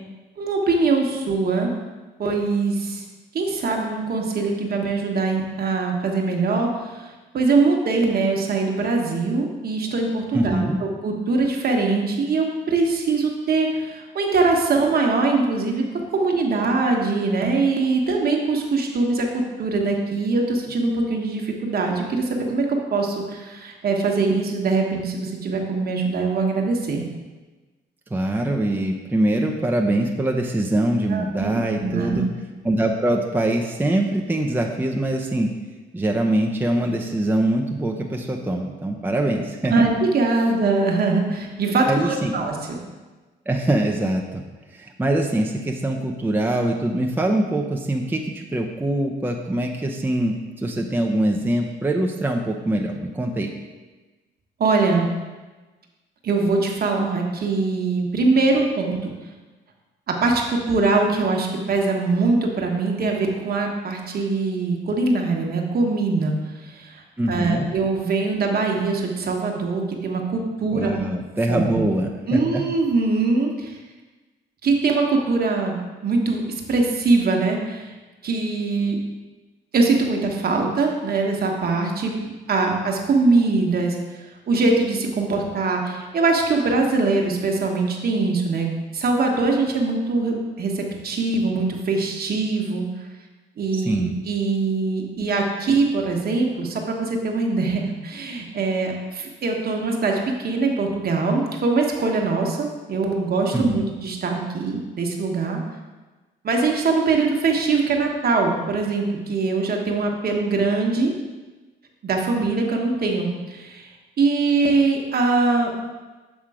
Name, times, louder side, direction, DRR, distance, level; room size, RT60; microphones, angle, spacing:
voice 1, 0.4-1.7 2.2-3.0 3.3-7.1 7.3-27.0 31.1-32.3 39.7-42.8 54.6-55.1 56.2-59.1 60.1-66.3 66.6-67.0 67.3-71.0 71.5-71.7 72.3-73.8 74.6-76.4 76.7-77.9 78.2-79.0 79.7-88.7 88.9-92.8 93.6-105.6 106.4-111.1 112.0-113.9 114.2-115.7, right 3 dB, 50° right, 1 dB, 1.2 m, -22 dB
voice 2, 10.3-10.8 28.1-32.3 32.6-35.5 35.9-39.9 41.9-42.5 43.5-44.4 44.7-53.5 67.2-67.7 70.7-72.6 93.7-94.1 103.5-103.8, right 1 dB, 10° right, 1 dB, 0.7 m, -23 dB
7.4 x 3.6 x 4.9 m, 1.2 s
supercardioid pair, 75°, 20 cm